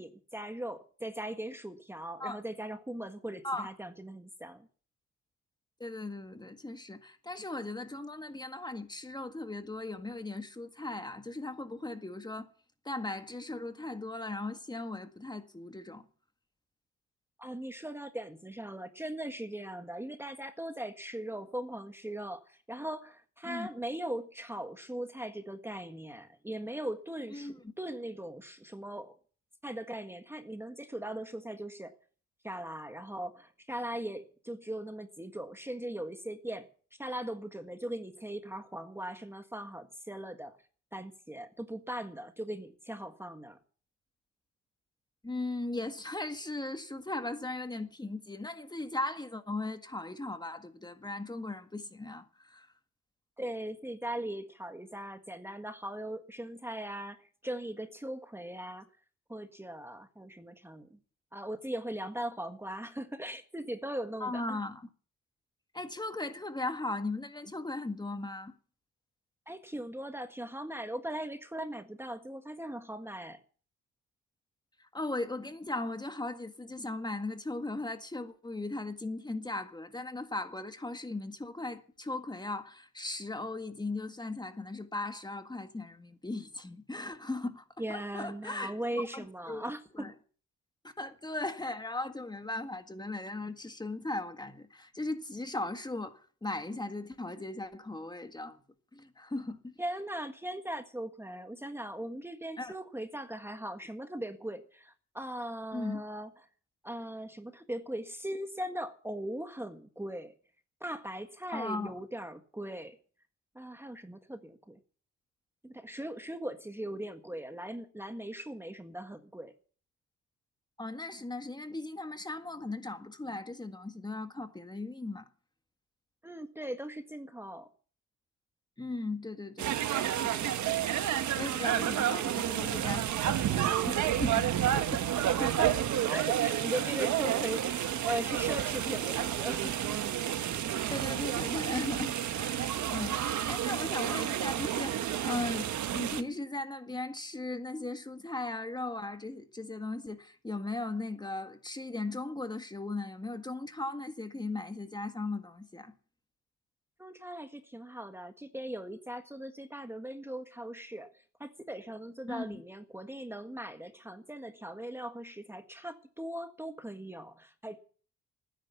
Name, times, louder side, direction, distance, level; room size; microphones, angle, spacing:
voice 1, 0.0-4.7 17.4-29.1 29.6-31.9 32.4-36.7 37.0-40.6 40.9-43.6 53.4-58.9 59.3-61.0 61.3-64.6 69.5-73.4 87.8-90.1 99.8-106.3 106.8-110.3 110.8-113.0 113.5-114.8 115.6-119.5 126.2-127.7 132.1-132.3 135.1-135.8 136.1-139.7 157.0-167.8, right 1 dB, 10° right, 1.6 m, -39 dB
voice 2, 5.8-12.5 12.9-16.1 23.4-23.7 27.3-27.6 45.2-52.7 64.2-64.8 65.7-68.5 74.8-87.6 87.9-88.8 89.1-89.7 89.9-90.1 90.8-98.6 98.9-99.7 102.6-102.7 105.7-106.0 111.5-111.9 120.8-125.3 128.8-130.8 131.3-135.0 140.9-155.9 162.3-162.6, left 2 dB, 15° left, 1.8 m, -38 dB
sound 1, 129.6-146.2, right 11 dB, 70° right, 1.4 m, -30 dB
19.0 x 10.0 x 7.2 m
cardioid pair, 90°, 30 cm